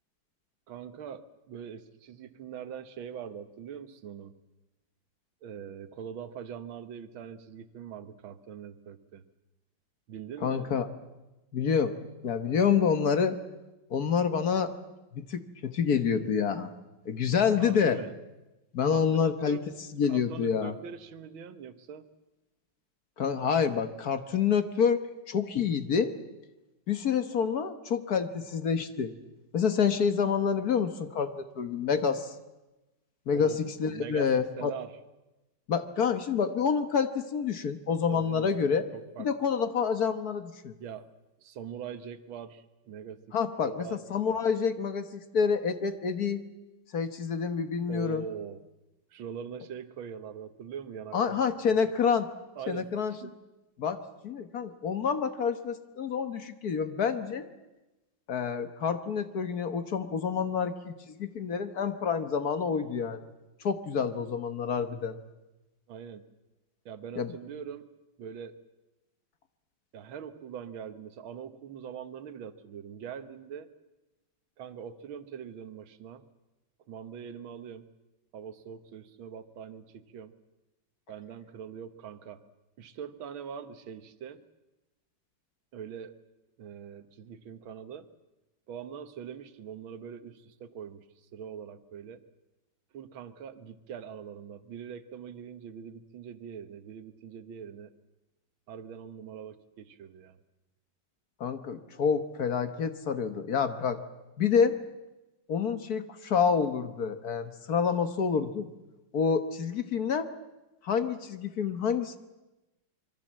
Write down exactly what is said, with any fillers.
Kanka böyle eski çizgi filmlerden şey vardı, hatırlıyor musun onu? Ee, Kola'da Afacanlar diye bir tane çizgi film vardı Cartoon Network'te. Bildin mi? Kanka biliyorum. Ya biliyorum da onları onlar bana bir tık kötü geliyordu ya. E, güzeldi Cartoon, de bana Cartoon onlar Network, kalitesiz Cartoon geliyordu ya. Network'ler için mi diyorsun yoksa? Kanka, hayır bak, Cartoon Network çok iyiydi. Bir süre sonra çok kalitesizleşti. Mesela sen şey zamanlarını biliyor musun Cartoon Network'ün? Megas. Megas O X'leri. Megasix'ler. Bak kanka, şimdi bak bir onun kalitesini düşün o tabii zamanlara canım, göre. çok Bir de farklı. Konoda ajanları düşün. Ya Samurai Jack var, Ha Megasix'te bak, mesela var. Samurai Jack, Megas X'leri, Ed, Ed, Eddie. Sen hiç izledin mi bilmiyorum. Oo, şuralarına şey koyuyorlardı, hatırlıyor musun Ha, yanaklarına? ha çene kıran. Çene Aynen. kıran. şey- Bak şimdi kanka, onlarla karşılaştığınız zaman düşük geliyor. Bence e, Cartoon Network'ün o, ço- o zamanlarki çizgi filmlerin en prime zamanı oydu yani. Çok güzeldi o zamanlar harbiden. Aynen. Ya ben Ya hatırlıyorum böyle, ya her okuldan geldim mesela, anaokulunun zamanlarını bile hatırlıyorum. Geldiğimde kanka oturuyorum televizyonun başına. Kumandayı elime alıyorum. Hava soğuksa üstüme battaniye çekiyorum. Benden kralı yok kanka. Üç dört tane vardı şey işte. Öyle e, çizgi film kanalı. Babamdan söylemiştim. Onları böyle üst üste koymuştu sıra olarak böyle. Full kanka git gel aralarında. Biri reklama girince, biri bitince diğerine, biri bitince diğerine. Harbiden on numara vakit geçiyordu ya. kanka, çok felaket sarıyordu. Ya bak, bir de onun şey kuşağı olurdu. Yani sıralaması olurdu. O çizgi filmler hangi çizgi filmin hangisi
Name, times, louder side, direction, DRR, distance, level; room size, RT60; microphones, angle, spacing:
voice 1, 0.7-4.3 5.4-9.2 10.1-10.7 17.6-18.1 18.8-19.6 20.1-22.1 33.3-33.6 33.9-35.0 38.1-38.5 38.9-39.3 40.8-41.1 41.4-43.2 43.6-44.0 47.9-48.6 49.1-51.5 52.6-53.4 65.9-66.2 66.9-67.9 68.2-68.6 69.9-73.7 74.6-76.2 76.9-77.9 78.3-80.3 81.1-82.4 82.8-84.4 85.7-86.1 86.6-88.1 88.7-92.2 92.9-97.9 98.7-100.4, right 8 dB, 90° right, 11 dB, 2.0 m, -42 dB
voice 2, 10.4-10.9 11.5-11.9 12.2-13.4 13.9-14.7 15.1-16.7 17.0-18.0 18.7-19.6 19.9-20.7 23.2-26.1 26.9-29.2 29.5-32.3 33.3-33.5 33.8-34.7 35.7-38.8 39.2-40.7 43.3-46.4 46.9-48.2 51.1-52.3 52.7-53.1 53.8-57.5 58.3-63.3 63.6-65.2 67.2-67.3 101.4-104.0 104.4-104.8 105.5-108.7 109.1-110.3 110.8-112.2, left 6 dB, 55° left, 10 dB, 1.6 m, -28 dB
26.0 x 23.0 x 7.5 m, 1.0 s
omnidirectional pair, 2.1 m